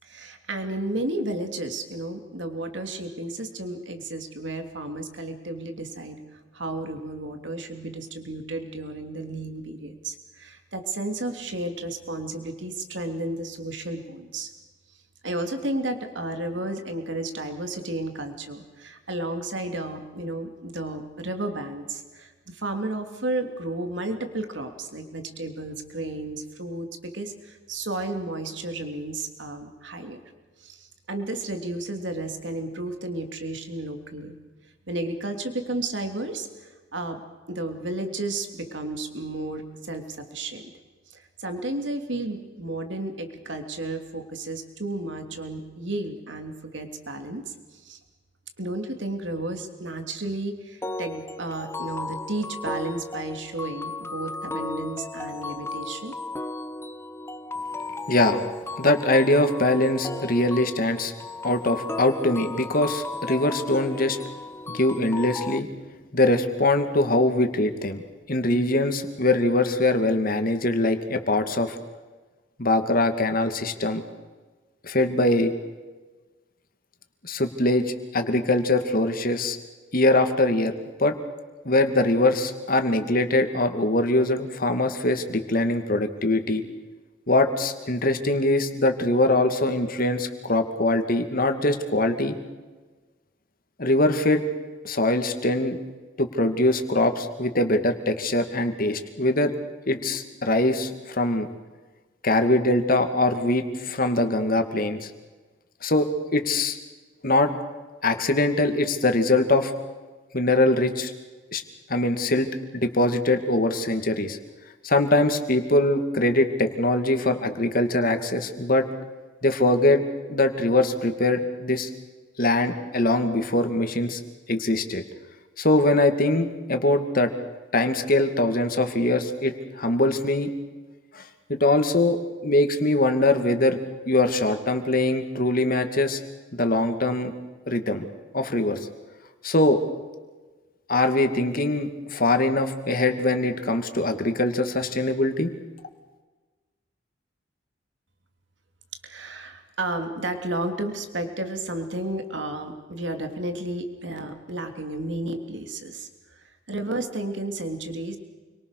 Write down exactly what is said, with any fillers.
And in many villages, you know, the water shaping system exists where farmers collectively decide how river water should be distributed during the lean periods. That sense of shared responsibility strengthens the social bonds. I also think that uh, rivers encourage diversity in culture. Alongside, uh, you know, the river banks, the farmer often grow multiple crops like vegetables, grains, fruits because soil moisture remains um, higher, and this reduces the risk and improves the nutrition locally. When agriculture becomes diverse, uh, the villages becomes more self-sufficient. Sometimes I feel modern agriculture focuses too much on yield and forgets balance. Don't you think rivers naturally take, uh, you know, the teach balance by showing both abundance and limitation? Yeah, that idea of balance really stands out of out to me because rivers don't just give endlessly, they respond to how we treat them. In regions where rivers were well managed like a parts of Bakra canal system fed by Sutlej, agriculture flourishes year after year, but where the rivers are neglected or overused, farmers face declining productivity. What's interesting is that river also influence crop quality, not just quality. River-fed soils tend to produce crops with a better texture and taste, whether it's rice from Karvi Delta or wheat from the Ganga plains. So it's not accidental, it's the result of mineral rich, I mean, silt deposited over centuries. Sometimes people credit technology for agriculture access, but they forget that rivers prepared this land long before machines existed. So when I think about the time scale thousands of years, it humbles me. It also makes me wonder whether your short term playing truly matches the long term rhythm of rivers. So, are we thinking far enough ahead when it comes to agriculture sustainability? Um, that long-term perspective is something uh, we are definitely uh, lacking in many places. Rivers think in centuries,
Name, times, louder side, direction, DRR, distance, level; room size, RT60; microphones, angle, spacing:
voice 1, 0.0-14.5 15.2-30.2 30.6-34.3 34.9-37.2 37.5-40.7 41.1-48.0 48.6-56.1 149.0-158.2, right 2 dB, 70° right, 6 dB, 3.1 m, -32 dB
sound 1, 50.8-65.6, left 2 dB, 15° left, 0.8 m, -35 dB
voice 2, 58.1-58.4 58.8-61.1 61.4-64.2 64.7-65.7 66.1-68.0 68.3-71.8 72.6-74.0 74.8-75.5 77.2-77.8 78.1-79.6 79.9-80.7 81.0-81.1 81.6-86.6 87.3-92.4 93.8-94.4 94.8-95.8 96.2-99.5 99.9-101.5 102.2-105.1 105.8-106.8 107.2-107.5 108.0-109.7 110.3-111.1 111.5-111.6 111.9-114.4 114.8-118.9 119.4-121.9 122.4-124.2 124.5-125.0 125.6-127.3 127.7-130.5 131.1-133.8 134.1-136.2 136.5-137.3 137.7-138.1 138.3-138.8 139.4-139.8 140.9-145.5, left 2 dB, 50° left, 7 dB, 2.5 m, -22 dB
29.0 x 23.5 x 6.7 m, 1.3 s
head